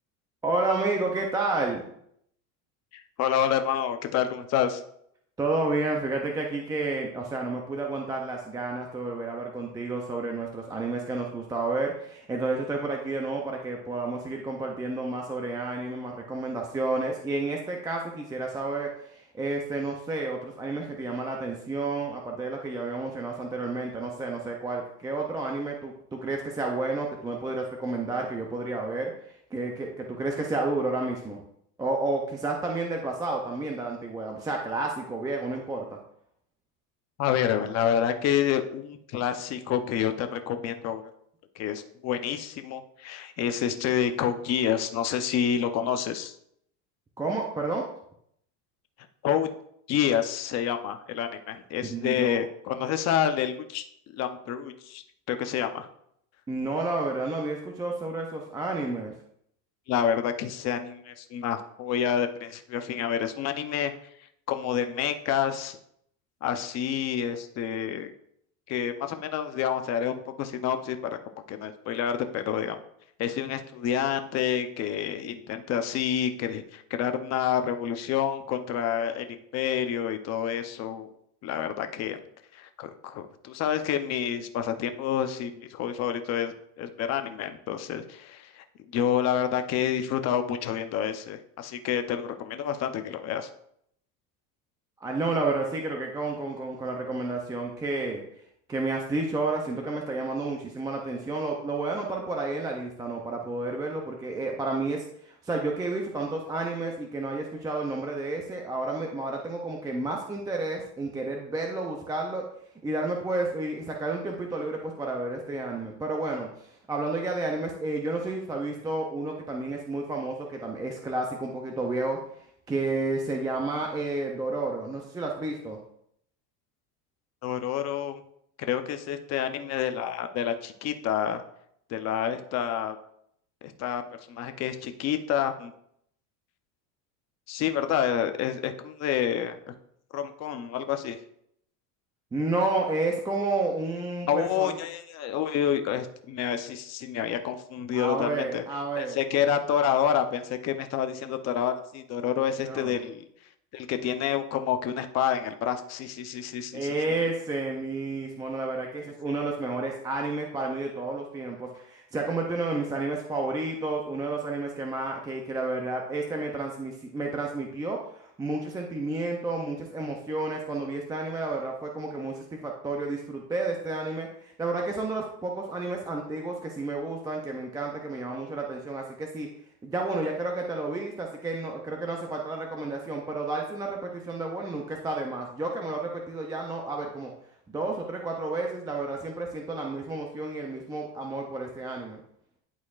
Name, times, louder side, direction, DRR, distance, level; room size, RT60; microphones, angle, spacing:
voice 1, 0.4-1.8 5.4-31.4 31.8-36.0 47.2-47.9 51.8-52.4 56.5-59.1 95.0-98.2 98.7-112.4 112.8-122.2 122.7-125.8 142.3-144.8 147.9-149.2 152.6-153.0 156.7-179.5 179.8-187.3 187.7-192.2, right 2 dB, 10° right, 1 dB, 0.4 m, -31 dB
voice 2, 2.9-4.8 37.2-41.0 41.6-46.4 49.2-49.5 49.9-53.8 54.2-55.9 59.9-63.9 64.5-65.8 66.4-68.1 68.7-71.2 71.5-72.8 73.2-79.3 79.5-81.1 81.4-82.2 82.5-88.6 88.9-93.5 127.4-128.2 128.6-131.4 131.9-133.0 133.6-134.0 134.3-135.7 137.5-139.6 140.1-141.2 144.3-148.6 149.0-153.3 153.7-156.9, left 9 dB, 35° left, 8 dB, 0.6 m, -28 dB
11.0 x 4.2 x 2.4 m, 0.71 s
supercardioid pair, 140°, 46 cm